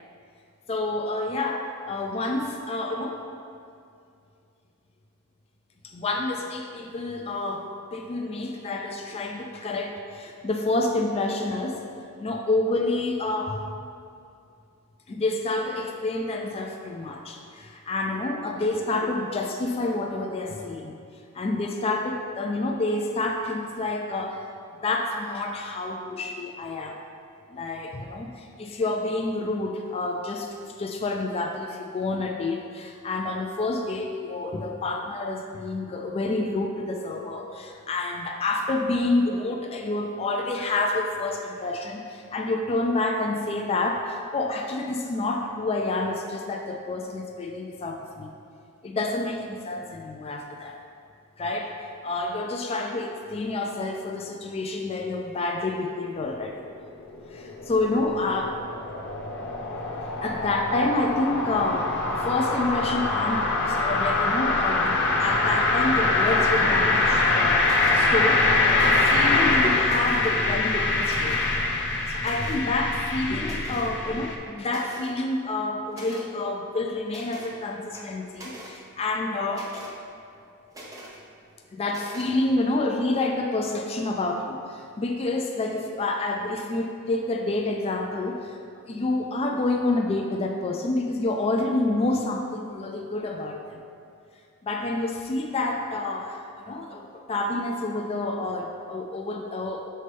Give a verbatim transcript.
So uh, yeah, uh, once uh, you know one mistake people uh, people make, that is trying to correct the first impression, is you know overly uh, they start to explain themselves too much, and you know uh, they start to justify whatever they are saying, and they start to um, you know they start things like uh, that's not how usually I am. Like, you know if you are being rude, uh, just just for example, if you go on a date, and on the first date your, the partner is being very rude to the server, and after being rude you already have your first impression, and you turn back and say that, oh, actually this is not who I am, it's just that the person is bringing this out of me. It doesn't make any sense anymore after that, right? Uh, you're just trying to explain yourself for the situation where you're badly behaved already. So, you know, uh, at that time, I think uh, first impression and so like, you know, uh, at that time the words were very much so the feeling you have with them with this way. So I think that feeling, uh, you know, that feeling uh, will uh, will remain as a consistency, and uh, that feeling, you know rewrite the perception about you. Because like if, uh, uh, if you take the date example, you are going on a date with that person because you already know something really good about them. But when you see that uh, you know tardiness over the uh, over uh,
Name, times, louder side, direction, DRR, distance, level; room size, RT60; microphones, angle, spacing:
voice 1, 0.7-3.2 5.8-11.8 12.2-13.6 15.1-20.9 21.3-24.4 24.8-27.0 27.5-48.3 48.8-50.8 51.4-51.7 52.0-56.6 57.3-58.6 60.2-68.6 68.8-71.4 72.1-79.9 81.7-88.5 88.9-93.8 94.6-99.9, left 2 dB, 25° left, 2 dB, 0.3 m, -28 dB
sound 1, 56.7-74.3, left 2 dB, 50° left, 0.7 m, -24 dB
sound 2, 67.6-68.0 68.7-69.3 69.7-70.3 71.0-71.6 72.2-72.7 73.4-73.9 74.3-74.4 74.7-75.1 75.9-76.3 77.1-77.5 77.9-78.8 79.5-79.9 80.7-81.2 81.9-82.3, right 1 dB, 15° right, 0.7 m, -43 dB
6.6 x 4.2 x 3.4 m, 2.4 s
head